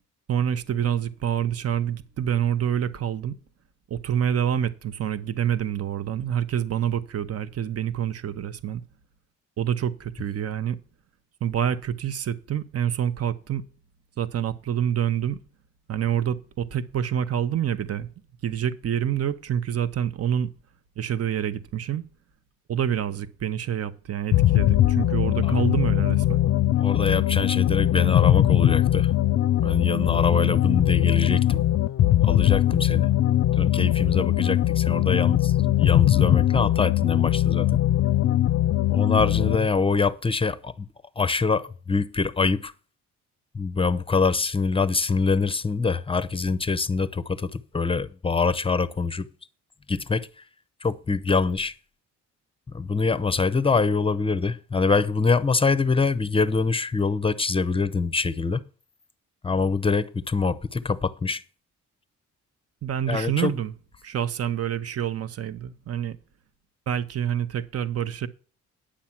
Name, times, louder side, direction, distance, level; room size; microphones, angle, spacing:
voice 1, 0.3-3.4 3.9-8.8 9.6-10.8 11.4-13.6 14.2-15.4 15.9-18.1 18.4-20.5 21.0-22.0 22.7-26.4 62.8-63.7 64.0-66.2 66.9-68.3, right 9 dB, 50° right, 1.0 m, -27 dB
sound 1, 24.3-39.7, left 13 dB, 55° left, 0.5 m, -21 dB
voice 2, 26.8-29.1 29.6-31.6 32.2-33.1 33.5-37.8 38.9-40.9 41.2-42.7 43.5-49.3 49.9-50.4 50.8-51.8 52.7-58.6 59.4-61.4 63.1-63.6, left 4 dB, 20° left, 0.7 m, -24 dB
10.0 x 7.3 x 5.9 m
cardioid pair, 90°, 30 cm